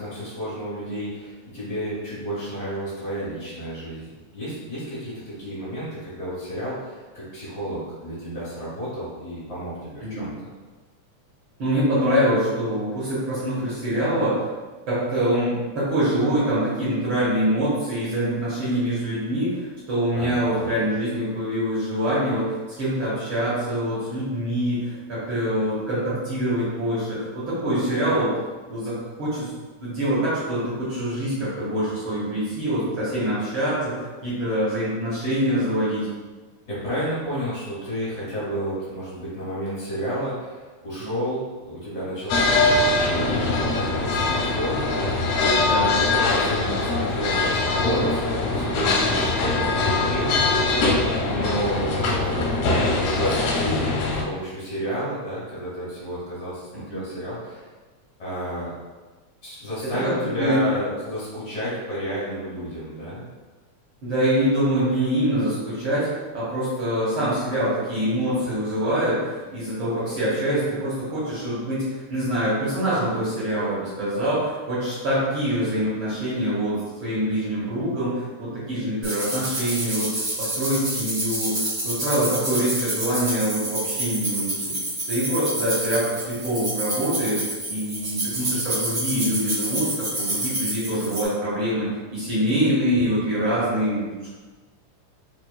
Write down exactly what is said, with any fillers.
там все сложно у людей, и тебе чуть больше нравилась твоя личная жизнь. Есть, есть какие-то такие моменты, когда вот сериал как психолог для тебя сработал и помог тебе в чем-то? Ну, мне понравилось, что после просмотра сериала как-то он такой живой, там такие натуральные эмоции и взаимоотношения между людьми, что у меня вот в реальной жизни появилось желание вот с кем-то общаться, вот с людьми, как-то вот контактировать больше. Вот такой сериал вот, за- хочешь делать так, что ты хочешь в жизнь как-то больше свою прийти, вот со всеми общаться, какие-то взаимоотношения заводить. Я правильно понял, что ты хотя бы вот, может быть, на момент сериала ушел, у тебя начался какой-то дискомфорт, а, ты начал смотреть разговоров с другими людьми, но с помощью сериала, да, когда ты от всего отказался, смотрел сериал, а, Это заставил как э, тебя заскучать по реальным людям, да? Да, я не думаю, не именно заскучать, а просто сам сериал такие эмоции вызывает из-за того, как все общаются. Ты просто хочешь вот быть, не знаю, персонажем этого сериала, я бы сказал. Хочешь такие же взаимоотношения вот с своим ближним другом, вот такие же например, отношения, вот, построить семью. Вот правда такое резкое желание вот, в общении уйти. Да и просто, да, сериал как психолог работает, и ты слушаешь, как другие люди живут, как у других людей тоже бывают проблемы и семейные, и вот и разные,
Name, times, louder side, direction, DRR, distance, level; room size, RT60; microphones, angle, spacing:
voice 1, 0.0-4.1 4.3-10.3 20.1-20.7 36.7-45.5 45.8-50.6 51.3-57.7 58.2-58.7 59.4-63.3, equal, 60° left, -8 dB, 1.1 m, -31 dB
voice 2, 11.6-14.5 14.9-28.3 28.7-29.5 29.8-36.1 41.0-41.1 45.6-46.1 51.1-51.4 56.9-57.0 59.8-60.1 60.4-60.6 64.0-66.1 66.3-80.1 80.4-84.7 85.1-87.4 87.7-94.4, equal, 60° right, -9 dB, 1.4 m, -25 dB
sound 1, 42.3-54.2, left 3 dB, 75° left, 1.5 m, -22 dB
sound 2, 79.0-91.3, right 1 dB, 80° right, 0.6 m, -28 dB
4.3 x 3.2 x 2.3 m, 1.3 s
omnidirectional pair, 3.3 m